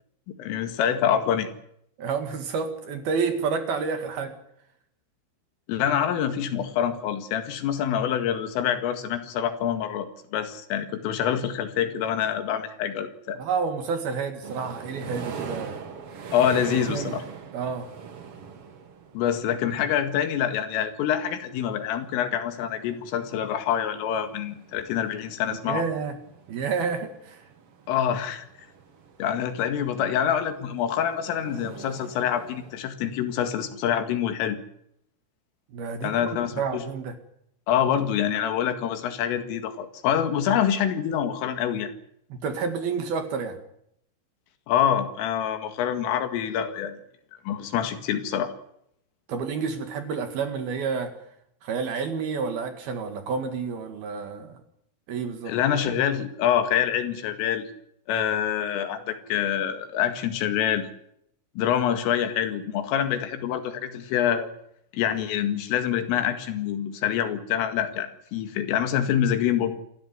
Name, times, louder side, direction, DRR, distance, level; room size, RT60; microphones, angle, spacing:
voice 1, 0.4-1.5 5.7-13.4 16.3-17.2 19.1-25.8 27.9-28.5 29.2-34.6 36.0-36.8 37.7-41.9 44.7-47.0 47.5-48.5 55.5-57.7 58.1-60.8 61.6-64.5 64.9-69.7, left 9 dB, 80° left, 8 dB, 4.5 m, -26 dB
voice 2, 2.0-4.3 13.4-15.8 16.9-17.2 17.5-17.9 25.7-26.2 26.5-27.4 35.7-37.1 42.3-43.6 49.3-51.1 51.6-54.6 55.1-55.5, right 5 dB, 55° right, 7 dB, 3.3 m, -29 dB
sound 1, 14.4-32.8, right 6 dB, 75° right, 1.3 m, -43 dB
27.5 x 14.0 x 9.6 m, 0.73 s
omnidirectional pair, 5.9 m